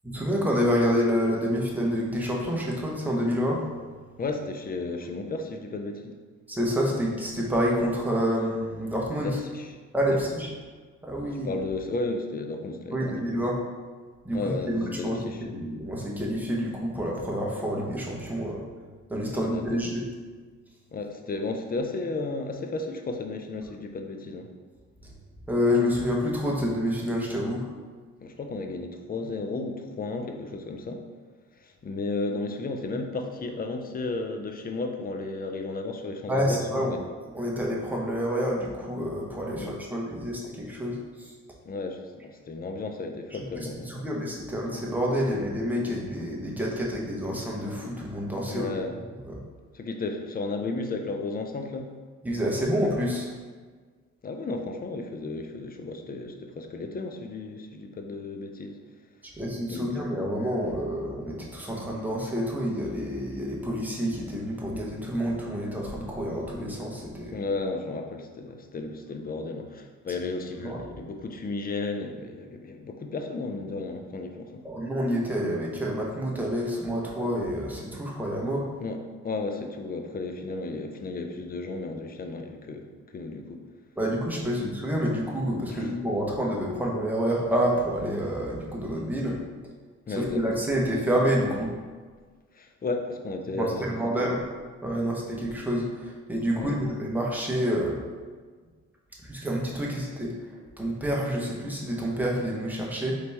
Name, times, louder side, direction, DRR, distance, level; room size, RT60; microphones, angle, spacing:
voice 1, 0.0-3.6 6.5-9.4 9.9-10.5 11.0-11.5 12.9-13.6 14.2-14.4 14.7-15.2 15.5-18.6 19.1-20.0 25.0-25.1 25.5-27.7 36.3-37.0 37.3-41.0 43.9-48.7 49.3-49.4 52.2-53.3 59.4-67.3 70.6-70.8 74.6-78.7 84.0-89.4 90.2-91.7 93.6-94.4 94.8-98.0 99.2-100.3 100.8-103.1, equal, 5° right, -3 dB, 0.9 m, -28 dB
voice 2, 4.2-6.2 9.2-9.8 10.1-10.2 11.4-13.2 14.3-15.5 19.4-19.8 20.9-24.5 28.2-31.0 31.5-37.0 39.5-39.8 41.6-44.1 48.5-49.0 49.7-51.9 54.2-58.8 59.6-59.9 67.3-74.6 78.8-79.0 79.2-83.6 84.5-84.6 85.7-85.9 90.1-90.4 92.5-94.3 96.5-96.8, left 3 dB, 30° left, 5 dB, 0.5 m, -34 dB
4.0 x 3.3 x 3.4 m, 1.5 s
cardioid pair, 90°, 30 cm